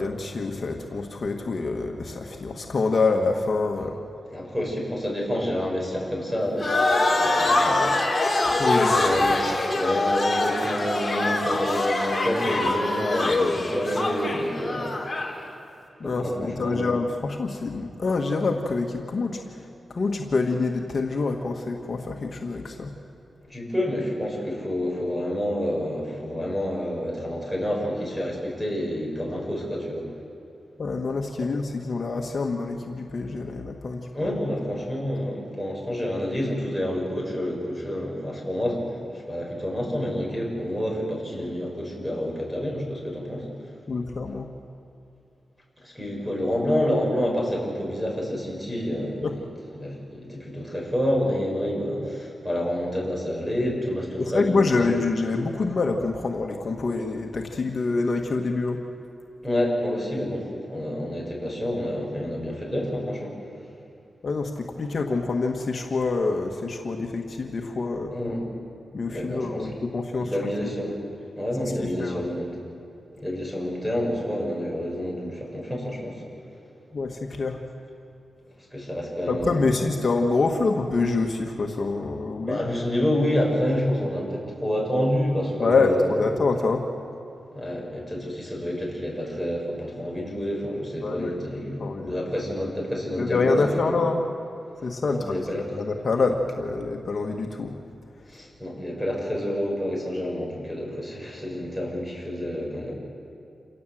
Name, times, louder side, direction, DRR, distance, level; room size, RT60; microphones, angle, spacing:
voice 1, 0.0-3.9 8.6-9.0 16.0-19.4 19.9-22.9 30.8-34.3 43.9-44.5 49.2-49.4 54.2-58.8 64.2-68.1 68.9-70.3 72.0-72.2 76.9-77.6 79.3-82.7 85.6-86.8 91.0-91.3 91.8-92.2 93.2-94.3 94.8-95.4 95.7-97.8, left 3 dB, 55° left, 2 dB, 1.7 m, -26 dB
voice 2, 4.3-6.8 7.2-7.8 8.9-9.4 9.7-14.9 16.0-16.8 23.5-30.1 31.4-31.5 34.1-43.5 45.8-49.5 49.8-54.9 59.4-63.3 68.1-68.4 69.1-69.7 70.2-71.0 71.4-72.5 73.2-76.2 78.7-79.7 82.3-86.0 87.5-94.0 95.1-95.6 96.1-96.2 98.3-102.9, equal, 5° right, -1 dB, 7.0 m, -28 dB
sound 1, 6.6-15.4, left 2 dB, 25° left, 3.4 m, -24 dB
28.5 x 18.0 x 7.7 m, 2.6 s
cardioid pair, 85°, 0 cm